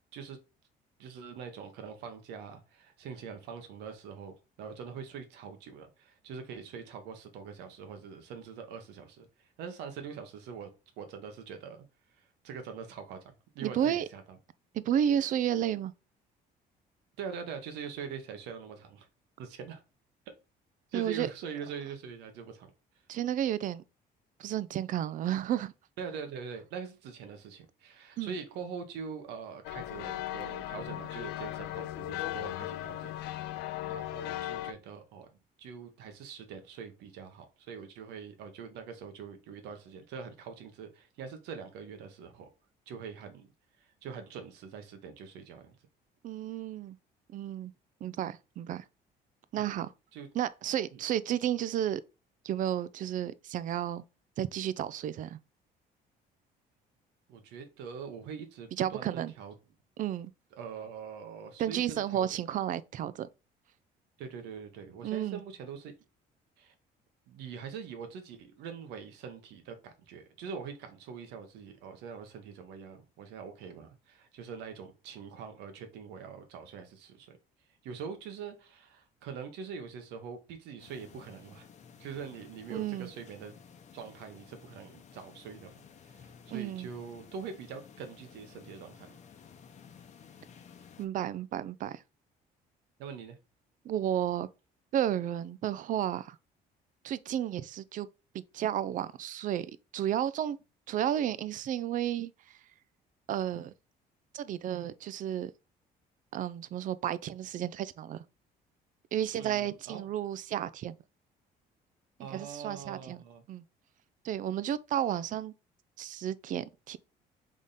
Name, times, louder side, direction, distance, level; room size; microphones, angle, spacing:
voice 1, 1.0-10.7 11.0-14.2 17.2-19.1 19.4-19.8 20.9-22.7 26.0-33.1 33.5-35.3 35.6-42.5 42.9-43.5 43.8-45.7 49.5-49.6 50.1-50.3 50.9-51.0 57.3-59.5 60.6-62.3 64.2-65.9 66.6-66.7 67.3-77.4 77.8-81.7 82.0-83.6 83.9-85.7 86.1-89.1 93.0-93.4 109.4-110.0 112.2-113.4, right 6 dB, 90° right, 1.0 m, -43 dB
voice 2, 13.6-14.1 14.7-15.9 20.9-21.3 23.1-23.8 24.4-25.7 28.2-28.3 46.2-47.0 47.3-47.7 48.0-48.8 49.5-49.9 50.3-52.0 52.4-54.0 54.4-55.4 58.8-59.3 60.0-60.3 61.6-63.3 65.0-65.4 82.7-83.1 86.5-86.9 91.0-92.0 93.8-94.5 94.9-96.4 97.0-98.1 98.3-99.7 99.9-100.6 100.9-102.6 103.3-103.7 104.3-105.5 106.3-108.2 109.1-111.0 112.2-113.6 114.2-115.5 116.0-117.0, right 10 dB, 50° right, 0.4 m, -32 dB
sound 1, 29.6-34.7, left 14 dB, 90° left, 0.4 m, -37 dB
sound 2, 80.8-91.1, left 6 dB, 45° left, 0.8 m, -54 dB
3.6 x 3.6 x 4.0 m
cardioid pair, 110°, 17 cm